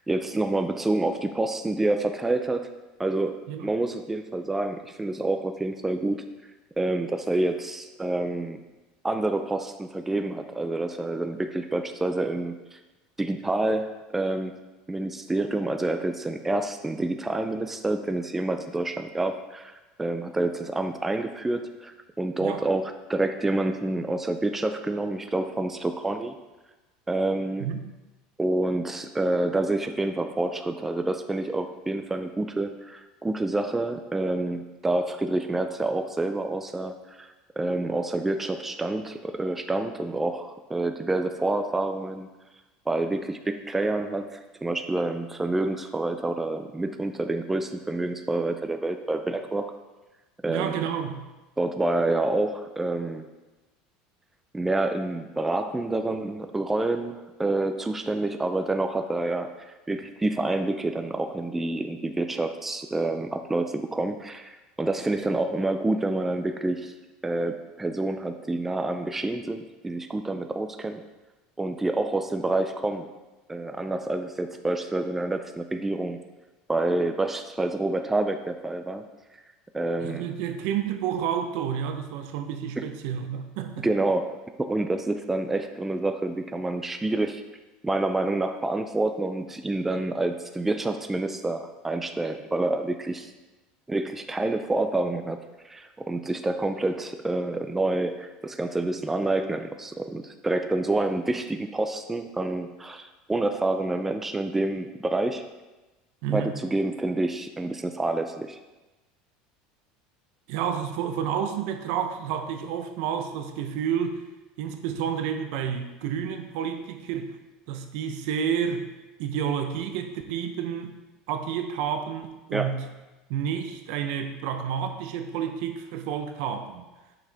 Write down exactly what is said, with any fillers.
Jetzt nochmal bezogen auf die Posten, die er verteilt hat. Also Ja. man muss auf jeden Fall sagen, ich finde es auch auf jeden Fall gut, ähm, dass er jetzt ähm, andere Posten vergeben hat. Also dass er dann wirklich beispielsweise im Digitalministerium, ähm, Ministerium, also er hat jetzt den ersten Digitalminister, den es jemals in Deutschland gab, ähm, hat er jetzt das Amt eingeführt und dort Ja. auch direkt jemanden aus der Wirtschaft genommen, ich glaube von Stokony. Ähm, Mhm. und äh, da sehe ich auf jeden Fall Fortschritte. Also das finde ich auf jeden Fall eine gute, gute Sache. Ähm, da Friedrich Merz ja auch selber aus der, ähm, aus der Wirtschaft stand, äh, stammt und auch äh, diverse Vorerfahrungen bei wirklich Big Playern hat, zum Beispiel beim Vermögensverwalter oder mitunter den größten Vermögensverwalter der Welt bei BlackRock. Ja, Ähm, genau. dort war er ja auch ähm, mehr in beratenderen Rollen äh, zuständig, aber dennoch hat er ja wirklich tiefe Einblicke dann auch in die, in die Wirtschaftsabläufe ähm, Abläufe bekommen. Und das finde ich dann auch immer gut, wenn man dann wirklich äh, Personen hat, die nah am Geschehen sind, die sich gut damit auskennen und die auch aus dem Bereich kommen. Äh, anders als es jetzt beispielsweise in der letzten Regierung bei beispielsweise Robert Habeck der Fall war. Der, Ähm, der Tintenbuchautor, ja, das war schon ein bisschen speziell, oder? Genau. Und das ist dann echt so eine Sache, die kann man schwierig meiner Meinung nach beantworten und ihn dann als Wirtschaftsminister einstellen, weil er wirklich, wirklich keine Vorerfahrungen hat und sich da komplett äh, neu das ganze Wissen aneignen muss. Und direkt an so einen wichtigen Posten an unerfahrene Menschen in dem Bereich Mhm. weiterzugeben, finde ich ein bisschen fahrlässig. Ja, also von, von außen betrachtet hatte ich oftmals das Gefühl, insbesondere eben bei grünen Politikern, dass die sehr ideologiegetrieben agiert haben und Ja, nicht eine pragmatische Politik verfolgt haben.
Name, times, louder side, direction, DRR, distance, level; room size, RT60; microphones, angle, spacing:
voice 1, 0.1-2.7 3.0-6.2 6.8-8.6 9.0-12.8 13.2-14.6 14.9-26.3 27.1-27.7 28.4-37.3 37.6-42.3 42.9-49.7 50.4-50.9 51.6-53.2 54.5-66.9 67.2-71.0 71.6-73.1 73.5-76.2 76.7-79.0 79.7-80.2 82.8-82.9 83.8-87.4 87.8-93.3 93.9-105.4 106.3-108.6 122.5-122.7, right 2 dB, 10° right, 7 dB, 0.3 m, -28 dB
voice 2, 50.5-51.3 80.0-83.9 106.2-106.6 110.5-114.2 114.6-117.3 117.7-118.9 119.2-121.0 121.3-122.8 123.3-126.9, right 8 dB, 70° right, 7 dB, 0.6 m, -30 dB
6.0 x 5.8 x 3.4 m, 1.1 s
supercardioid pair, 135°, 3 cm